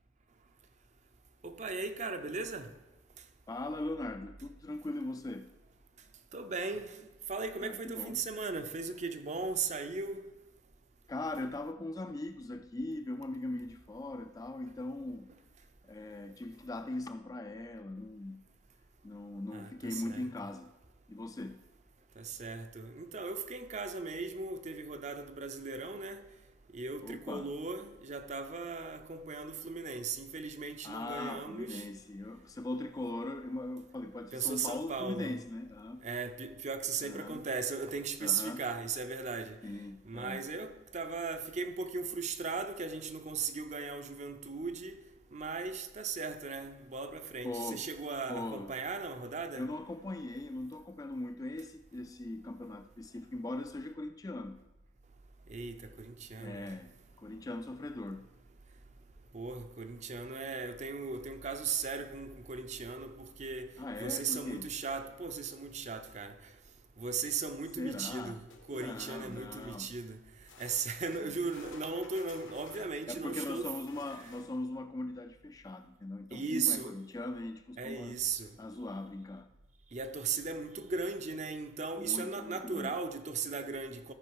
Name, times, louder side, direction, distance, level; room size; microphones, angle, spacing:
voice 1, 1.4-2.7 6.3-7.0 7.3-10.2 19.5-20.2 22.2-26.3 26.7-31.9 34.3-35.4 36.0-39.6 40.1-45.0 45.3-49.7 55.5-56.6 59.3-66.5 67.0-70.2 70.6-73.7 74.2-74.3 76.3-77.0 77.8-78.5 79.9-84.1, right 4 dB, 35° right, 0.6 m, -37 dB
voice 2, 3.5-5.5 7.6-8.2 11.1-15.3 15.8-18.5 19.0-20.7 21.1-21.6 27.0-27.5 30.8-36.0 37.0-37.4 38.2-38.6 39.6-40.5 47.4-47.9 48.3-48.7 49.6-54.6 56.4-56.9 57.2-58.3 63.8-64.7 67.8-68.4 68.7-70.0 71.2-71.4 73.1-78.2 78.6-79.5 82.0-83.0, left 2 dB, 20° left, 0.3 m, -40 dB
sound 1, 68.5-69.9 70.4-74.8 78.0-78.1 78.5-78.6 79.3-79.4, left 4 dB, 80° left, 1.2 m, -56 dB
13.5 x 5.3 x 4.6 m
head